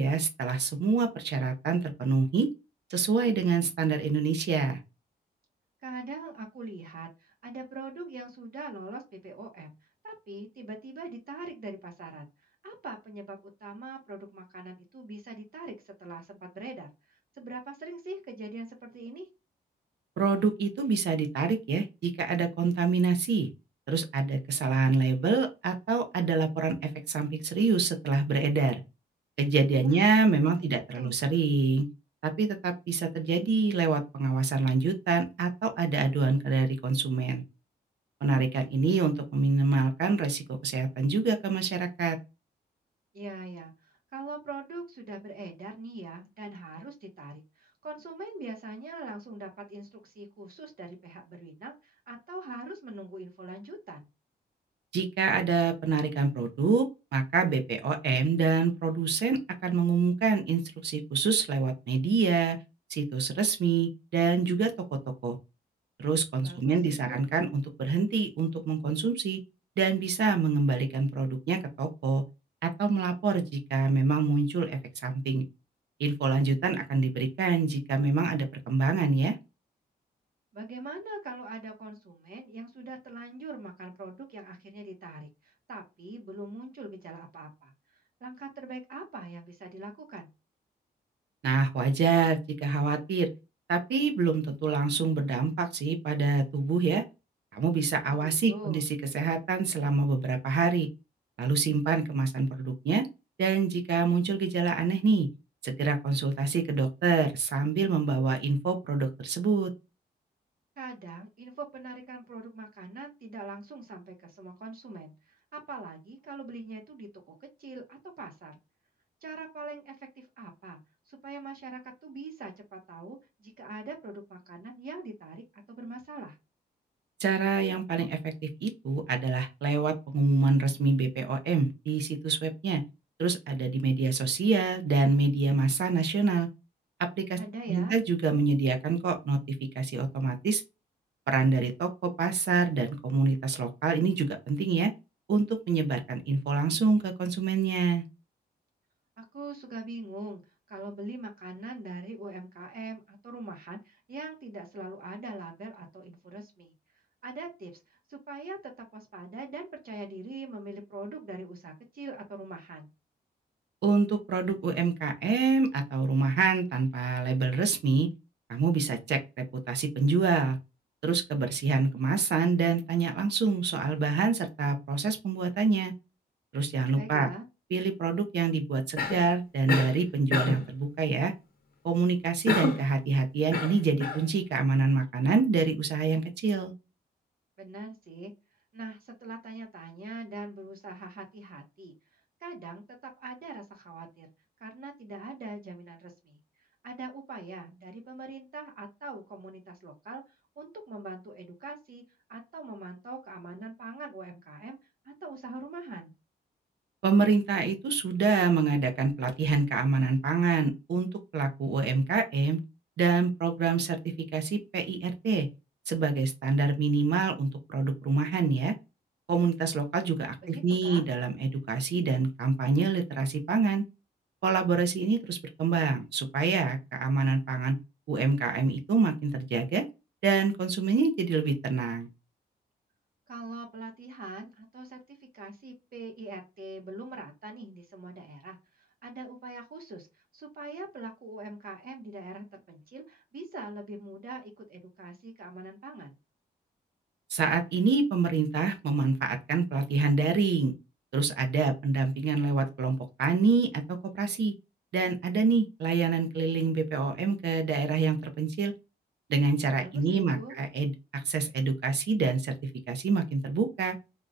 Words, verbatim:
Ya, setelah semua persyaratan terpenuhi sesuai dengan standar Indonesia. Kadang aku lihat ada produk yang sudah lolos B P O M, tapi tiba-tiba ditarik dari pasaran. Apa penyebab utama produk makanan itu bisa ditarik setelah sempat beredar? Seberapa sering sih kejadian seperti ini? Produk itu bisa ditarik ya jika ada kontaminasi, terus ada kesalahan label atau ada laporan efek samping serius setelah beredar. Wah, Kejadiannya memang tidak terlalu gitu. sering, tapi tetap bisa terjadi lewat pengawasan lanjutan atau ada aduan dari konsumen. Penarikan ini untuk meminimalkan resiko kesehatan juga ke masyarakat. Ya, ya. Kalau produk sudah beredar nih ya dan harus ditarik, konsumen biasanya langsung dapat instruksi khusus dari pihak berwenang atau harus menunggu info lanjutan. Jika ada penarikan produk, maka B P O M dan produsen akan mengumumkan instruksi khusus lewat media, situs resmi, dan juga toko-toko. Terus konsumen Bagus itu. disarankan untuk berhenti untuk mengkonsumsi dan bisa mengembalikan produknya ke toko atau melapor jika memang muncul efek samping. Info lanjutan akan diberikan jika memang ada perkembangan ya. Bagaimana kalau ada konsumen yang sudah terlanjur makan produk yang akhirnya ditarik, tapi belum muncul gejala apa-apa? Langkah terbaik apa yang bisa dilakukan? Nah, wajar jika khawatir, tapi belum tentu langsung berdampak sih pada tubuh ya. Kamu bisa Oh awasi gitu. kondisi kesehatan selama beberapa hari, lalu simpan kemasan produknya, dan jika muncul gejala aneh nih, segera konsultasi ke dokter sambil membawa info produk tersebut. Kadang info penarikan produk makanan tidak langsung sampai ke semua konsumen, apalagi kalau belinya itu di toko kecil atau pasar. Cara paling efektif apa supaya masyarakat tuh bisa cepat tahu jika ada produk makanan yang ditarik atau bermasalah? Cara yang paling efektif itu adalah lewat pengumuman resmi B P O M di situs webnya, terus ada di media sosial dan media massa nasional. Aplikasi Ada ya. pemerintah juga menyediakan kok notifikasi otomatis. Peran dari toko, pasar, dan komunitas lokal ini juga penting ya untuk menyebarkan info langsung ke konsumennya. Aku suka bingung kalau beli makanan dari U M K M atau rumahan yang tidak selalu ada label atau info resmi. Ada tips supaya tetap waspada dan percaya diri memilih produk dari usaha kecil atau rumahan. Untuk produk U M K M atau rumahan tanpa label resmi, kamu bisa cek reputasi penjual, terus kebersihan kemasan dan tanya langsung soal bahan serta proses pembuatannya. Terus jangan lupa Baiklah, pilih produk yang dibuat segar dan dari penjual yang terbuka ya. Komunikasi dan kehati-hatian ini jadi kunci keamanan makanan dari usaha yang kecil. benar sih. Nah, setelah tanya-tanya dan berusaha hati-hati, kadang tetap ada rasa khawatir karena tidak ada jaminan resmi. Ada upaya dari pemerintah atau komunitas lokal untuk membantu edukasi atau memantau keamanan pangan U M K M atau usaha rumahan. Pemerintah itu sudah mengadakan pelatihan keamanan pangan untuk pelaku U M K M dan program sertifikasi P I R T sebagai standar minimal untuk produk rumahan ya. Komunitas lokal juga aktif nih Begitukah? dalam edukasi dan kampanye literasi pangan. Kolaborasi ini terus berkembang supaya keamanan pangan U M K M itu makin terjaga dan konsumennya jadi lebih tenang. Kalau pelatihan atau sertifikasi P I R T belum merata nih di semua daerah, ada upaya khusus supaya pelaku U M K M di daerah terpencil bisa lebih mudah ikut edukasi keamanan pangan. Saat ini pemerintah memanfaatkan pelatihan daring, terus ada pendampingan lewat kelompok tani atau koperasi, dan ada nih layanan keliling B P O M ke daerah yang terpencil. Dengan cara Bagus ini itu. maka ed- akses edukasi dan sertifikasi makin terbuka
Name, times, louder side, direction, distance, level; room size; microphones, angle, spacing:
voice 1, 0.0-2.5 2.9-4.8 20.2-23.5 23.9-28.8 29.4-31.9 32.2-37.4 38.2-42.2 54.9-62.6 62.9-64.7 65.2-65.4 66.0-69.4 69.8-72.2 72.6-75.4 76.0-79.4 91.4-93.3 93.7-97.0 97.5-98.9 99.1-100.9 101.4-103.1 103.4-105.3 105.6-109.7 127.2-128.3 128.6-132.8 133.2-136.5 137.0-137.4 137.7-139.4 139.7-140.6 141.3-144.9 145.3-148.0 163.8-168.1 168.5-170.6 171.0-175.9 176.5-177.3 177.7-181.3 181.8-186.7 207.0-212.6 213.0-214.0 214.3-215.5 215.9-218.7 219.3-223.8 224.4-227.8 228.1-229.8 230.2-232.1 247.3-250.7 251.1-253.8 254.1-254.5 254.9-258.7 259.3-264.0, right 4 dB, 80° right, 0.8 m, -26 dB
voice 2, 5.8-9.7 10.0-12.3 12.6-19.3 29.8-30.0 30.6-31.1 43.1-54.1 66.4-67.2 80.5-90.3 98.1-98.9 110.8-118.6 119.2-120.8 121.1-126.4 137.4-138.0 149.2-150.4 150.7-156.7 157.2-162.9 176.9-177.5 187.6-188.3 188.7-194.3 194.6-196.4 196.8-200.2 200.6-202.0 202.3-204.8 205.0-206.1 220.4-221.0 233.3-240.1 240.3-246.2 259.8-260.5, right 3 dB, 55° right, 1.0 m, -42 dB
Cough, 179.0-179.3 179.7-180.0 180.3-180.7 182.5-182.9 183.5-184.3, left 4 dB, 60° left, 0.8 m, -29 dB
3.7 x 2.4 x 2.5 m
cardioid pair, 100°, 18 cm